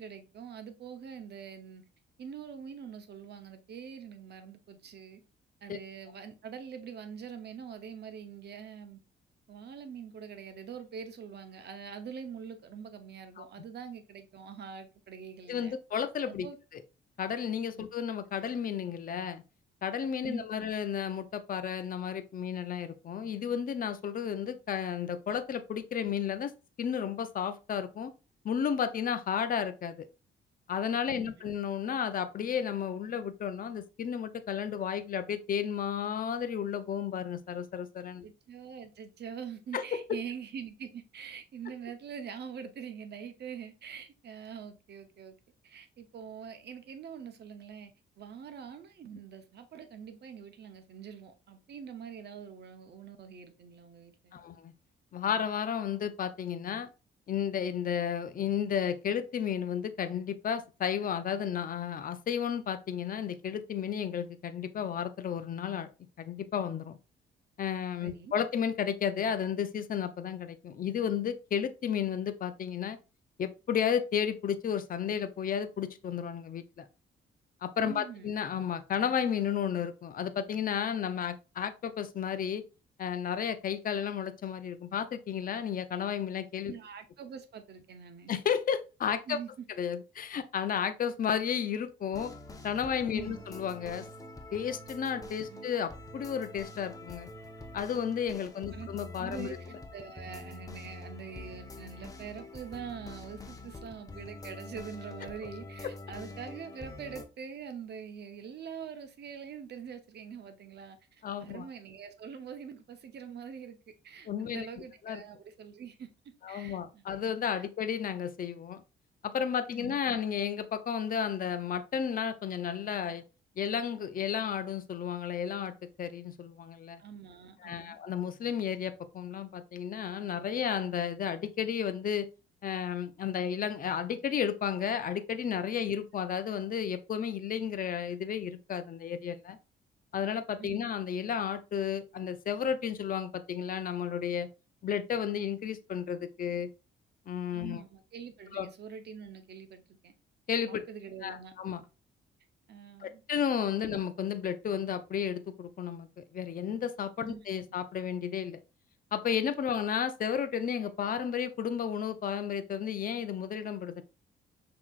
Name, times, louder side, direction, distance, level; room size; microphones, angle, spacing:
voice 1, 0.0-1.8 2.2-5.2 5.6-9.0 9.5-15.8 16.3-16.6 17.8-17.9 20.2-20.6 31.1-31.3 38.2-45.4 45.6-47.9 48.2-54.4 68.0-68.3 77.8-78.3 86.7-88.3 89.3-89.7 93.1-93.4 95.5-95.7 98.7-98.9 99.2-116.1 116.5-117.0 117.5-117.6 119.7-120.0 127.0-128.0 140.6-140.8 147.5-150.1 150.7-151.5 152.7-153.2 153.9-154.0 157.2-157.4, right 7 dB, 55° right, 0.8 m, -44 dB
voice 2, 15.5-16.5 17.2-19.4 19.8-26.5 26.8-28.1 28.4-30.1 30.7-38.3 39.7-39.8 54.3-54.7 55.1-56.9 57.3-65.9 66.2-67.0 67.6-73.0 73.4-76.8 77.6-82.6 83.0-86.7 88.3-89.4 89.8-92.3 92.6-94.0 94.5-97.3 97.7-99.6 111.2-111.6 114.3-114.7 115.0-115.2 116.4-118.8 119.2-123.2 123.6-127.0 127.6-132.3 132.6-139.6 140.1-144.5 144.8-146.7 147.3-147.8 148.5-148.7 150.5-150.8 151.2-151.8 153.0-158.6 159.1-164.0, left 8 dB, 45° left, 0.6 m, -33 dB
sound 1, 92.1-107.3, left 2 dB, 15° left, 0.8 m, -46 dB
5.8 x 2.9 x 2.4 m
cardioid pair, 90°, 20 cm